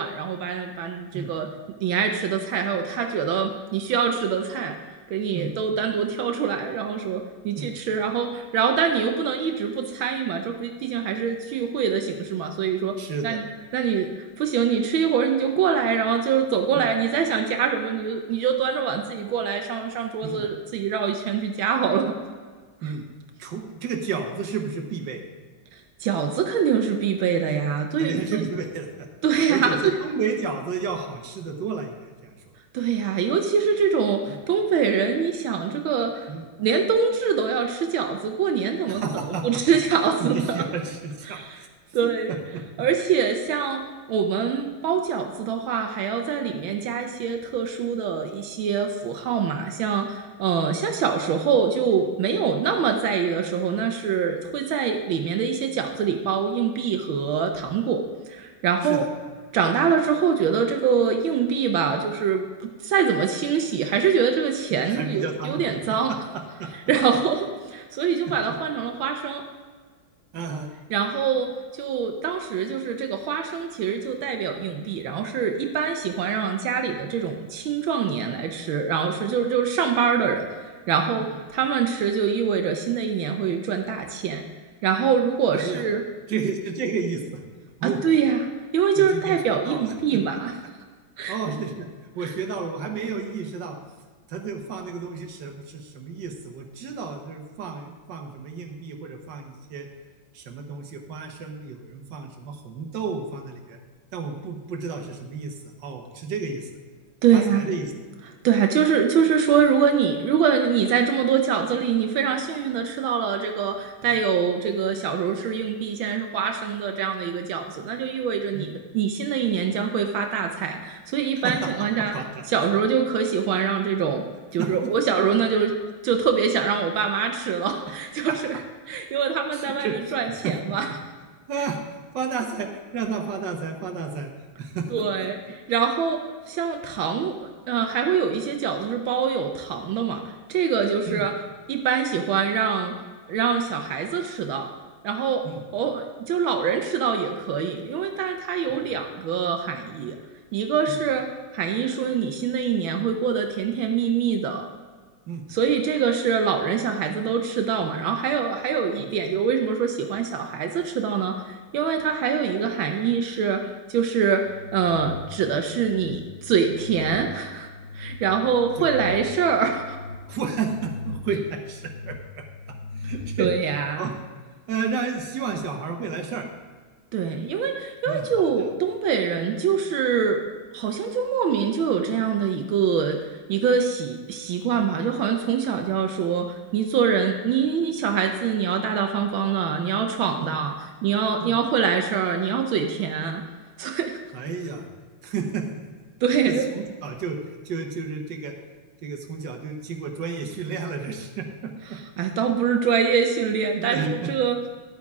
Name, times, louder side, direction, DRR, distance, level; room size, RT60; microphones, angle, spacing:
voice 1, 0.0-1.5 1.8-4.8 5.1-13.0 13.2-13.4 13.7-22.1 22.8-22.9 26.0-28.4 29.2-30.0 32.7-36.3 36.6-40.6 41.3-41.6 41.9-42.3 42.8-43.8 44.1-58.0 58.3-59.0 59.5-62.5 62.8-66.2 66.9-69.4 70.9-80.5 80.9-84.5 84.8-86.0 87.8-88.4 88.7-90.6 91.2-91.4 92.2-92.3 107.2-107.7 108.4-122.1 122.5-124.2 124.5-125.7 126.0-128.6 128.9-130.9 134.9-136.2 136.5-140.2 140.5-141.3 141.7-142.9 143.3-144.7 145.0-145.4 145.7-150.2 150.5-154.7 155.5-167.7 167.9-170.0 173.4-174.1 177.1-180.4 180.7-193.4 193.8-194.2 196.2-196.7 202.2-204.6, right 7 dB, 85° right, 5 dB, 1.6 m, -24 dB
voice 2, 13.0-13.4 16.7-16.9 20.2-20.5 22.8-23.0 23.4-25.2 28.0-29.1 29.5-32.4 34.3-34.4 36.3-36.5 38.9-39.4 40.2-41.4 41.9-42.1 42.5-42.6 46.5-46.7 58.8-59.1 64.7-65.6 66.1-66.7 70.3-70.7 81.2-81.3 85.5-85.8 86.3-87.4 87.8-88.0 89.0-89.9 91.3-91.9 92.1-93.8 94.3-99.9 100.3-103.8 104.1-105.5 105.8-106.7 107.3-107.9 114.0-114.1 118.5-118.7 121.4-121.7 122.1-122.4 124.6-124.9 128.3-128.4 129.5-130.5 131.5-131.8 132.1-134.3 134.6-135.0 141.1-141.2 145.4-145.6 148.7-148.9 150.9-151.0 155.3-155.4 159.0-159.1 168.8-168.9 170.3-173.5 174.0-174.1 174.7-176.5 178.1-178.4 190.4-190.6 191.4-191.5 194.3-194.8 195.2-195.6 196.5-197.4 197.6-198.5 199.0-202.0 203.8-204.3, right 5 dB, 65° right, 3 dB, 1.7 m, -31 dB
sound 1, 164.5-173.6, left 3 dB, 75° left, 1.5 m, -37 dB
11.0 x 8.6 x 3.6 m, 1.5 s
omnidirectional pair, 2.1 m